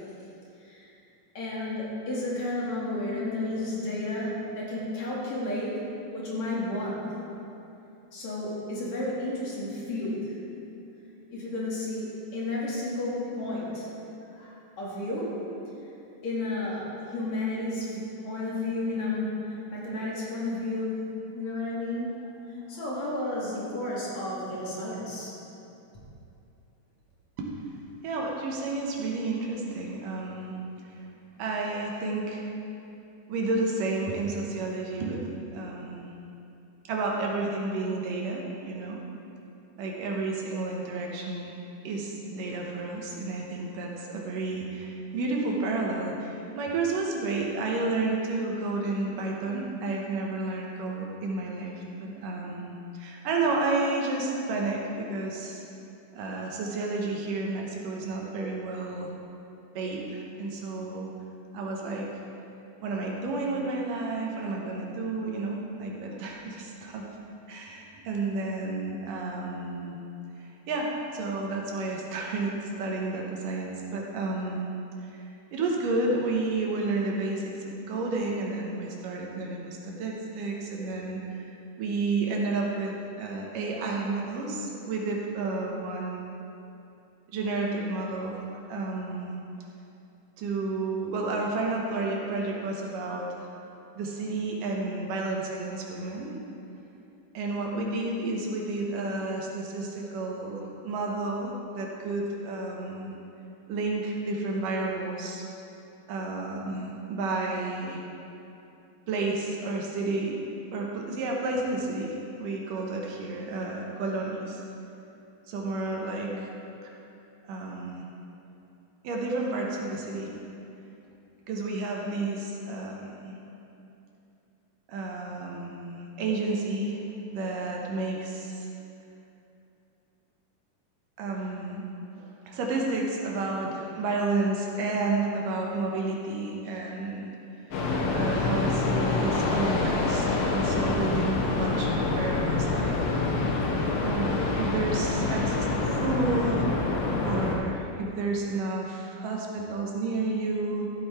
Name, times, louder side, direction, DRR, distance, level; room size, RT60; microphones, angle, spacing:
voice 1, 1.3-5.8 6.1-7.1 8.1-10.4 11.3-13.9 14.3-15.4 16.2-21.0 21.3-22.3 22.7-25.3, left 2 dB, 55° left, -6 dB, 3.2 m, -32 dB
voice 2, 28.0-30.6 30.9-31.1 31.4-32.5 33.3-35.2 35.5-36.1 36.8-39.0 39.8-41.5 41.8-55.6 56.1-59.1 59.8-61.1 61.5-62.1 62.8-67.0 67.5-70.0 70.4-70.9 71.1-74.7 75.0-75.3 75.5-77.5 77.9-86.4 87.3-89.4 90.4-93.3 94.0-96.3 97.3-103.2 103.7-105.5 106.1-108.0 109.1-110.4 110.7-114.6 115.5-116.5 116.8-116.9 117.5-118.0 119.0-120.3 121.5-123.3 124.9-127.0 127.3-128.7 131.2-131.8 132.1-137.3 138.1-143.4 144.0-146.9 147.2-150.9, right 3 dB, 75° right, -1 dB, 2.6 m, -31 dB
sound 1, 137.7-147.6, left 3 dB, 80° left, 3.0 m, -26 dB
13.5 x 8.5 x 4.3 m, 2.8 s
omnidirectional pair, 4.0 m